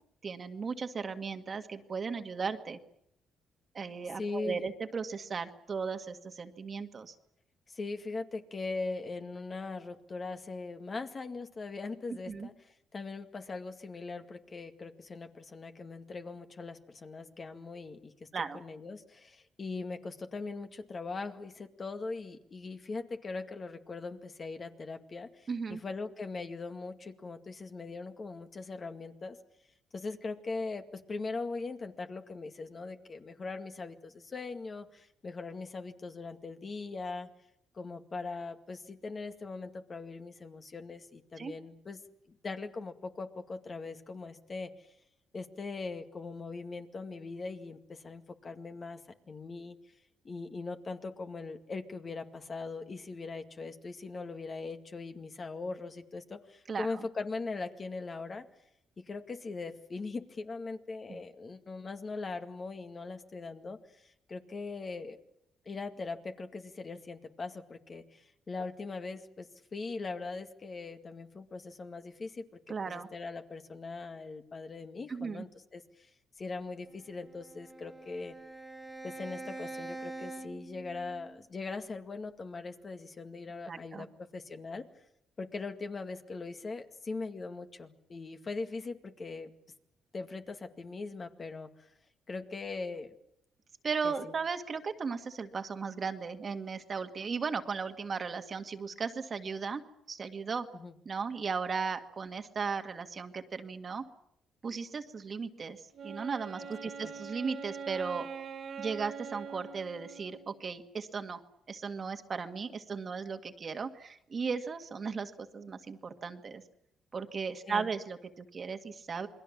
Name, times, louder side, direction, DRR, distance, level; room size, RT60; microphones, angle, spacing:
voice 1, 0.2-2.8 3.7-7.2 12.3-12.5 18.3-18.6 25.5-25.8 41.4-41.5 56.7-57.1 61.1-61.2 72.7-73.1 75.1-75.4 83.7-84.1 93.8-99.8 100.1-100.7 101.1-104.0 104.6-108.3 108.8-111.4 111.7-116.6 117.1-119.3, right 5 dB, 40° right, 7 dB, 1.9 m, -36 dB
voice 2, 4.2-4.6 7.7-18.3 18.5-29.4 29.9-37.3 37.7-42.0 42.3-44.9 45.3-49.0 49.3-49.8 50.2-58.5 59.0-65.2 65.7-76.1 76.4-78.4 79.0-84.9 85.4-89.5 90.1-91.9 92.3-93.1 94.0-94.3 100.7-101.0 107.0-107.1 117.7-117.9, left 3 dB, 35° left, 7 dB, 2.1 m, -40 dB
Bowed string instrument, 76.9-81.4, right 2 dB, 5° right, 2.3 m, -45 dB
Wind instrument woodwind instrument, 105.9-110.7, right 6 dB, 55° right, 1.8 m, -43 dB
28.0 x 21.0 x 7.3 m, 0.75 s
cardioid pair, 90°, 0 cm